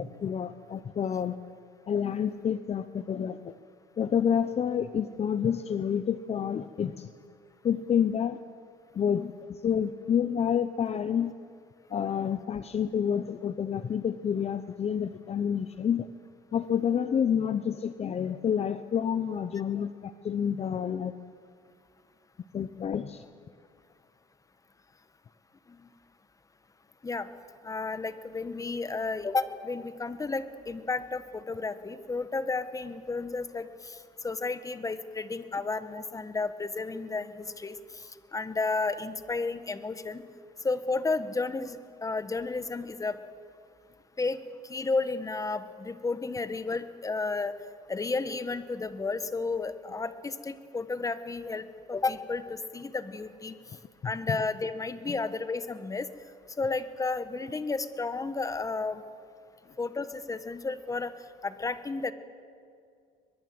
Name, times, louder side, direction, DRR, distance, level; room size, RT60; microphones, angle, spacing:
voice 1, 0.0-1.4 1.9-3.5 4.0-7.1 7.6-8.4 8.9-11.3 11.9-16.1 16.5-21.1 22.5-23.2 54.0-54.4 55.1-55.2, left 8 dB, 40° left, 11 dB, 0.8 m, -29 dB
voice 2, 27.6-34.0 34.2-40.2 40.6-43.2 44.2-47.5 47.9-53.6 54.0-56.1 56.6-59.0 59.8-61.1 61.4-62.1, left 3 dB, 20° left, 12 dB, 1.4 m, -32 dB
22.5 x 21.5 x 7.8 m, 2.2 s
cardioid pair, 110°, 17 cm